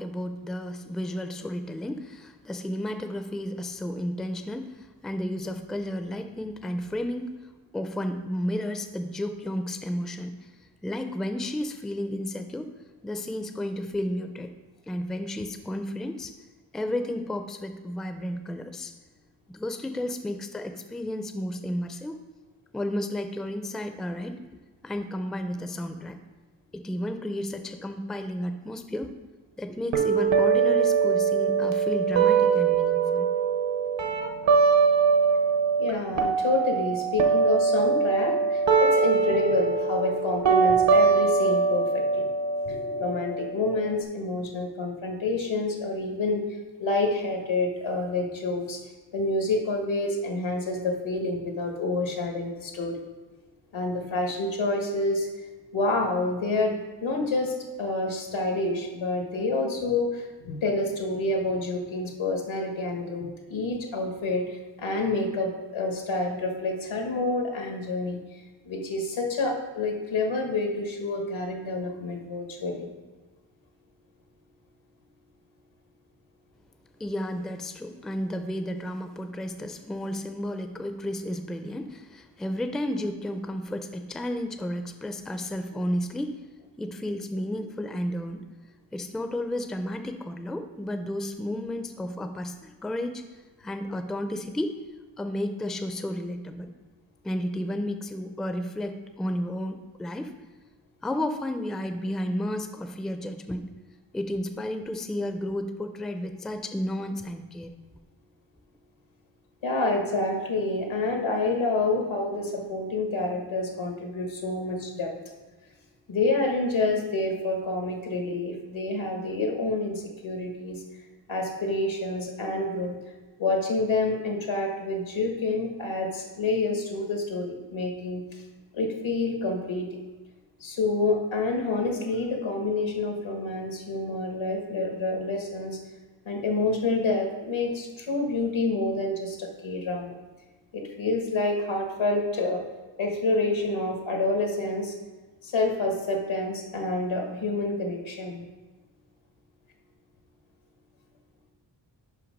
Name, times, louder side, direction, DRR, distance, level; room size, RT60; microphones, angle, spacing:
voice 1, 0.0-10.3 10.8-12.7 13.0-14.5 14.9-16.3 16.7-18.9 19.5-22.2 22.7-26.2 26.7-29.1 29.6-33.3 77.0-86.4 86.8-88.4 88.9-93.2 93.6-94.8 95.2-96.7 97.2-100.3 101.0-103.7 104.1-107.7, left 1 dB, ahead, 7 dB, 0.3 m, -32 dB
sound 1, 29.9-35.9 36.2-43.9, right 5 dB, 70° right, 0.9 m, -23 dB
voice 2, 35.8-42.3 42.6-46.4 46.8-48.8 49.1-52.9 53.7-55.3 55.7-68.2 68.6-72.9 109.6-115.1 116.1-120.8 121.3-123.0 123.4-128.4 128.7-129.9 130.6-135.8 136.2-140.2 140.7-142.6 143.0-144.9 145.4-148.4, left 2 dB, 85° left, 3 dB, 1.4 m, -28 dB
5.8 x 5.6 x 5.3 m, 1.2 s
wide cardioid pair, 120°, 46 cm